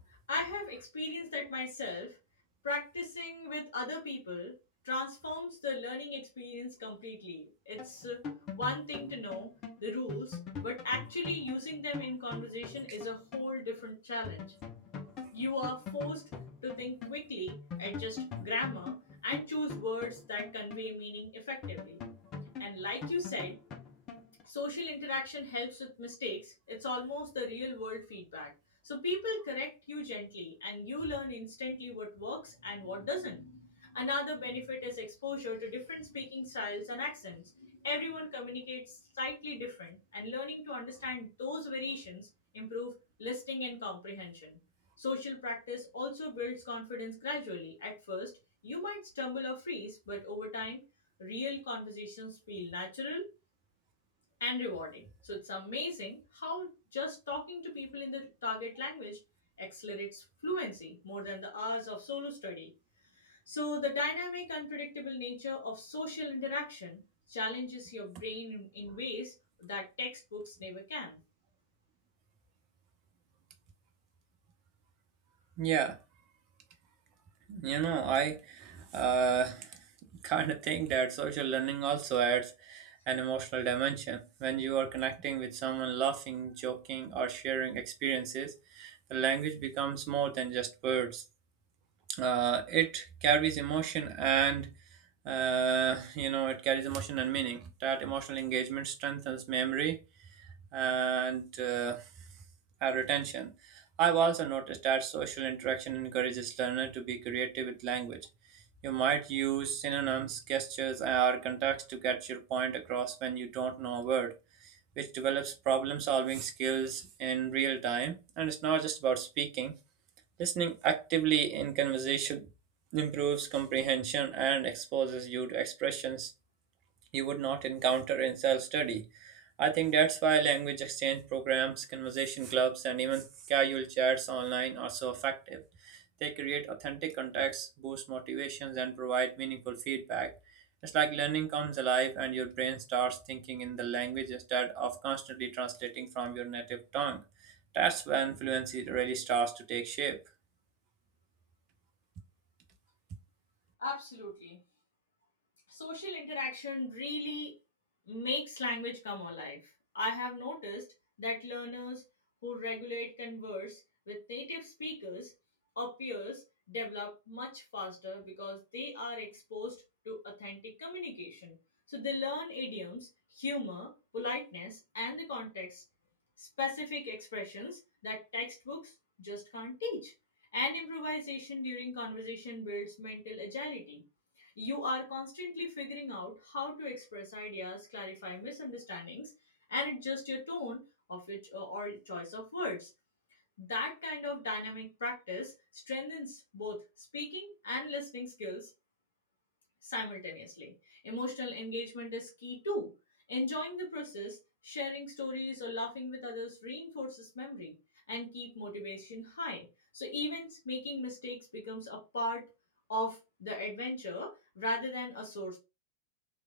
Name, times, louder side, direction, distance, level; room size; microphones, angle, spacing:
voice 1, 0.3-2.2 2.6-4.5 4.8-8.2 8.5-9.5 9.8-14.4 15.3-16.2 16.6-19.0 19.2-22.0 22.6-23.6 24.4-28.5 28.8-42.3 42.5-42.9 43.2-44.6 45.0-48.3 48.6-50.8 51.2-53.3 54.4-59.2 59.6-62.7 63.2-67.0 67.3-69.3 69.6-71.2 153.8-154.6 155.7-157.5 158.1-160.8 161.2-162.0 162.4-163.8 164.1-165.3 165.8-166.4 166.7-169.7 170.0-171.6 171.9-175.8 176.4-178.9 179.2-180.1 180.5-184.0 184.4-189.3 189.7-190.8 191.1-192.9 193.6-195.5 195.9-196.8 197.1-198.7 199.8-202.9 203.3-204.4 204.6-207.7 208.1-209.7 209.9-212.4 212.9-215.6, left 2 dB, 65° left, 1.5 m, -38 dB
sound 1, 7.8-13.5 13.8-13.9 14.2-17.2 17.5-21.2 21.6-24.4, left 5 dB, 35° left, 0.8 m, -43 dB
voice 2, 75.6-76.0 77.5-79.8 80.2-91.2 92.2-94.7 95.2-100.0 100.7-102.0 102.8-108.2 108.8-114.3 114.6-119.7 120.4-122.5 122.9-126.3 127.1-140.3 140.8-150.2, right 8 dB, 40° right, 0.7 m, -32 dB
3.2 x 3.2 x 2.3 m
figure-of-eight pair, 90°, 0 cm